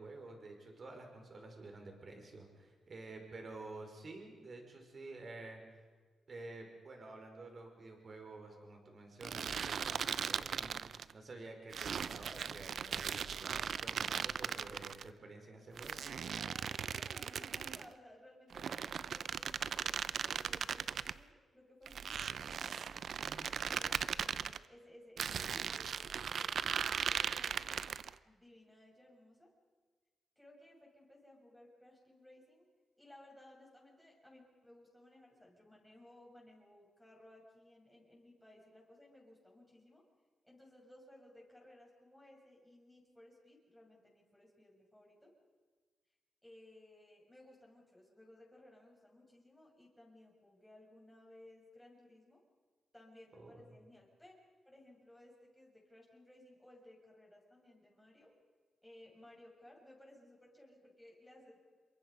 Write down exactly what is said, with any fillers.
juegos, de hecho todas las consolas subieron de precio. Eh, pero sí, de hecho sí, eh, eh, bueno, hablando de los videojuegos, como tú mencionas, no sabía que te gustaba, que por tu experiencia en ese juego. Creo que fue que empecé a jugar Crash Team Racing y la verdad, honestamente, a mí me gusta manejar, o sea, yo manejo, manejo carro aquí en, en, en mi país y la cosa y me gusta muchísimo. Entonces los juegos de carreras como ese y Need for Speed, realmente Need for Speed es mi favorito, eh, me gustan mucho, esos juegos de carrera me gustan muchísimo y también jugué alguna vez Gran Turismo, también me parece genial, pero por ejemplo este que es de Crash Team Racing o el de carreras también de Mario, eh, Mario Kart, me parece súper chévere porque le hace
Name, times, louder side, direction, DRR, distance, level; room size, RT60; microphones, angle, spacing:
voice 1, 0.0-5.8 6.3-10.8 11.1-16.0 23.2-23.5 53.4-53.6, right 2 dB, 40° right, 3 dB, 5.2 m, -50 dB
sound 1, 9.2-11.1 11.7-15.0 15.8-17.9 18.5-21.2 21.9-24.6 25.2-28.1, right 7 dB, 60° right, 0.6 m, -38 dB
voice 2, 16.1-22.8 23.6-23.9 24.2-27.8 28.2-29.5 30.4-32.7 33.0-40.0 40.4-45.3 46.4-52.4 52.9-54.3 54.7-58.3 58.8-61.6, left 1 dB, 5° left, -2 dB, 7.1 m, -60 dB
27.5 x 23.5 x 5.4 m, 1.5 s
cardioid pair, 120°, 0 cm